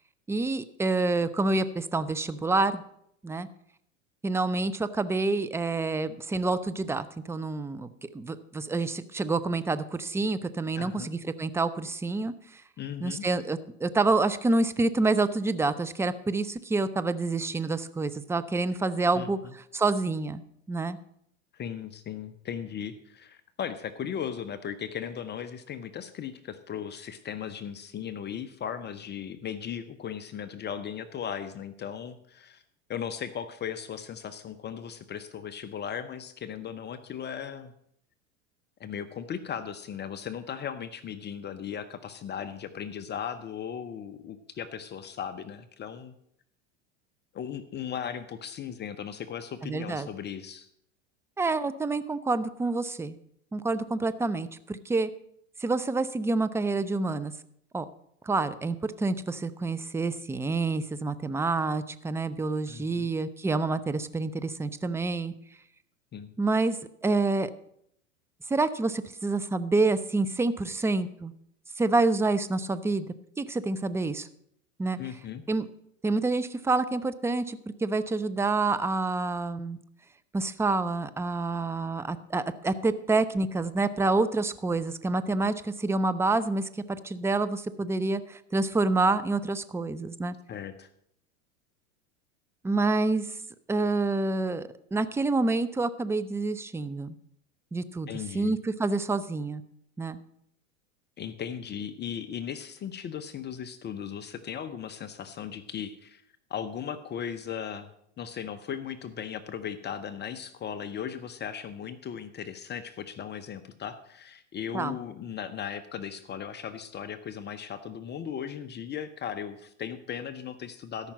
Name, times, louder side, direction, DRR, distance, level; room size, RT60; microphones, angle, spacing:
voice 1, 0.3-2.8 3.2-3.5 4.2-12.6 13.0-20.4 20.7-21.0 49.6-50.1 51.4-53.2 53.5-55.1 55.6-57.3 57.7-57.9 58.2-65.3 66.4-66.8 67.0-67.5 68.5-71.3 71.8-73.1 73.4-74.3 74.8-75.0 75.5-75.7 76.0-79.8 80.3-86.7 87.0-90.3 92.6-93.3 93.7-97.2 97.7-98.1 98.3-99.6 100.0-100.2 114.7-115.0, right 3 dB, 5° right, 13 dB, 0.5 m, -28 dB
voice 2, 10.8-11.1 12.8-13.2 19.1-19.5 21.5-32.6 32.9-37.7 38.8-46.1 47.3-50.7 62.7-63.1 66.1-66.3 75.0-75.4 90.5-90.9 98.1-98.6 101.2-106.2 106.5-107.9 108.2-121.1, left 8 dB, 25° left, 11 dB, 0.7 m, -37 dB
13.5 x 5.7 x 7.4 m, 0.72 s
hypercardioid pair, 100°, 39 cm